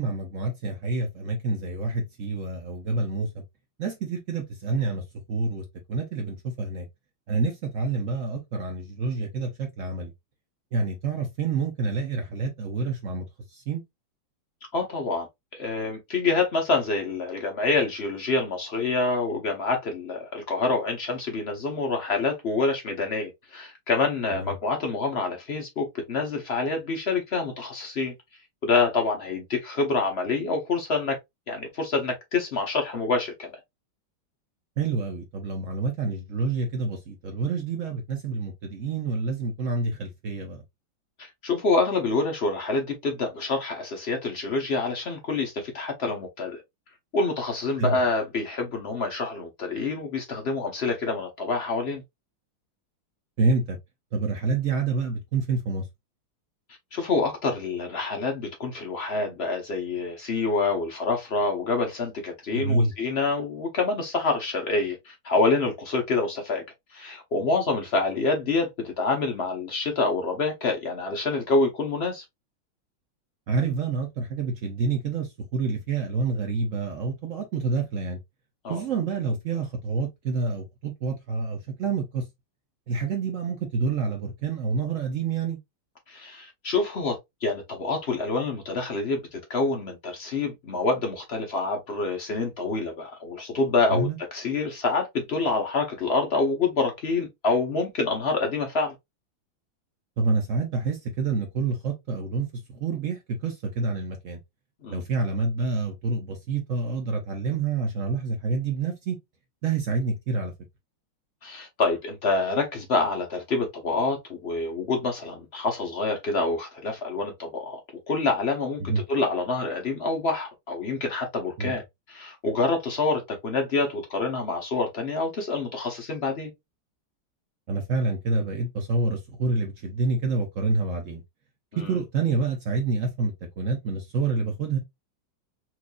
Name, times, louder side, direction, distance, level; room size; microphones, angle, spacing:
voice 1, 0.0-3.4 3.8-6.8 7.3-10.1 10.7-13.2 13.5-13.8 24.4-24.5 34.8-40.6 47.8-48.0 53.4-53.8 54.1-55.9 62.5-62.9 73.5-78.2 78.7-82.2 82.9-85.6 93.9-94.2 100.2-104.4 104.9-109.2 109.6-110.5 118.8-119.0 121.6-121.7 127.7-131.2 131.8-134.8, right 4 dB, 70° right, 0.7 m, -28 dB
voice 2, 14.7-15.3 15.5-28.1 28.6-31.2 31.5-33.5 41.2-46.6 47.1-52.0 56.9-66.6 66.9-72.2 78.6-78.8 86.1-98.9 104.8-105.0 111.4-117.8 118.1-121.8 122.1-126.5 131.7-132.0, left 3 dB, 55° left, 0.7 m, -27 dB
4.5 x 2.6 x 2.3 m
omnidirectional pair, 2.2 m